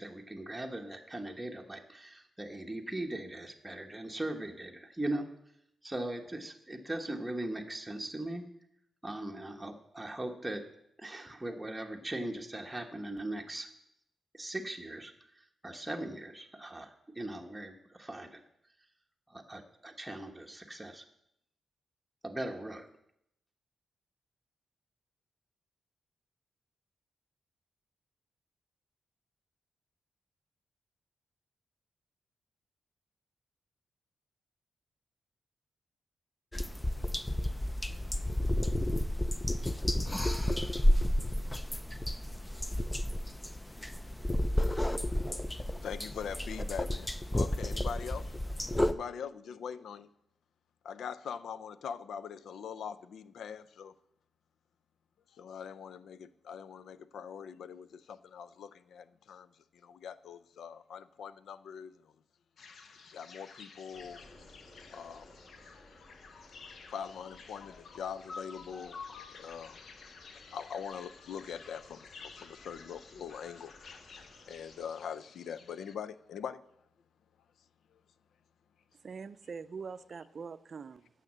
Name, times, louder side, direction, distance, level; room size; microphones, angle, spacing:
voice 1, 0.0-5.3 5.8-8.5 9.0-10.6 11.0-13.7 14.3-15.1 15.6-18.4 19.3-21.0 22.2-22.9, right 1 dB, 5° right, 1.0 m, -39 dB
sound 1, 36.5-48.9, left 1 dB, 10° left, 0.5 m, -31 dB
voice 2, 45.8-48.3 48.8-50.1 50.8-53.9 55.3-59.5 59.8-62.1 63.1-64.2 64.9-65.3 66.9-69.0 69.3-69.8 70.5-73.7 74.5-76.6, left 7 dB, 80° left, 0.5 m, -42 dB
sound 2, 62.6-76.0, left 4 dB, 60° left, 0.8 m, -51 dB
sound 3, 63.9-74.9, left 1 dB, 30° left, 2.5 m, -59 dB
voice 3, 79.0-81.1, right 5 dB, 50° right, 0.5 m, -43 dB
9.2 x 6.5 x 7.4 m
cardioid pair, 105°, 0 cm